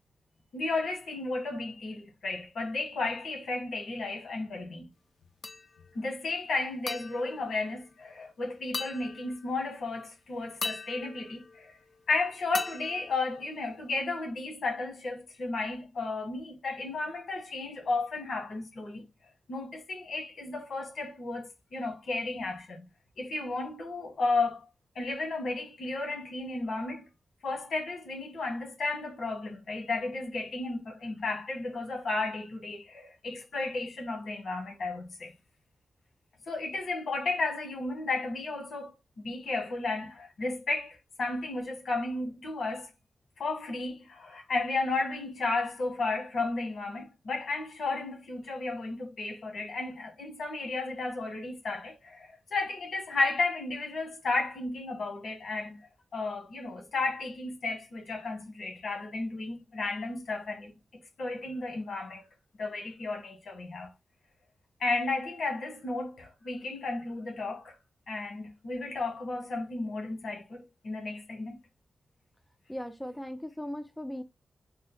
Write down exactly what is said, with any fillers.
We always think what a big deal, right? But they quietly affect daily life and well-being. At the same time, there's growing awareness with people making small efforts towards sustainability. I am sure today, uh, you know, together with these subtle shifts, remind uh, me that environmental change often happens slowly. Noticing it is the first step towards, you know, caring action. If you want to uh, live in a very clear and clean environment, first step is we need to understand the problem, right? That it is getting imp- impacted because of our day-to-day exploitation of the environment. I would say so it is important as a human that we also be careful and respect something which is coming to us for free, and we are not being charged so far from the environment. But I'm sure in the future we are going to pay for it, and uh, in some areas it has already started. So I think it is high time individuals start thinking about it and uh, you know start taking steps which are considerate rather than doing random stuff and exploiting the environment, the very pure nature we have. And I think at this note, we can conclude the talk and we will talk about something more insightful in the next segment. Yeah, sure. Thank you so much for being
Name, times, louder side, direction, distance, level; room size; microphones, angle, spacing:
voice 1, 0.5-4.9 5.9-11.7 12.1-19.0 19.5-22.9 23.2-24.6 24.9-27.1 27.4-35.3 36.5-42.9 43.4-55.8 56.1-62.2 62.6-63.9 64.8-67.8 68.1-71.6, left 3 dB, 85° left, 1.7 m, -33 dB
sound 1, 5.4-6.0 6.9-8.3 8.7-9.8 10.6-12.1 12.5-14.0, left 4 dB, 55° left, 0.5 m, -40 dB
voice 2, 72.7-74.2, equal, 5° left, 0.5 m, -38 dB
3.8 x 2.0 x 3.9 m
wide cardioid pair, 105°, 0 cm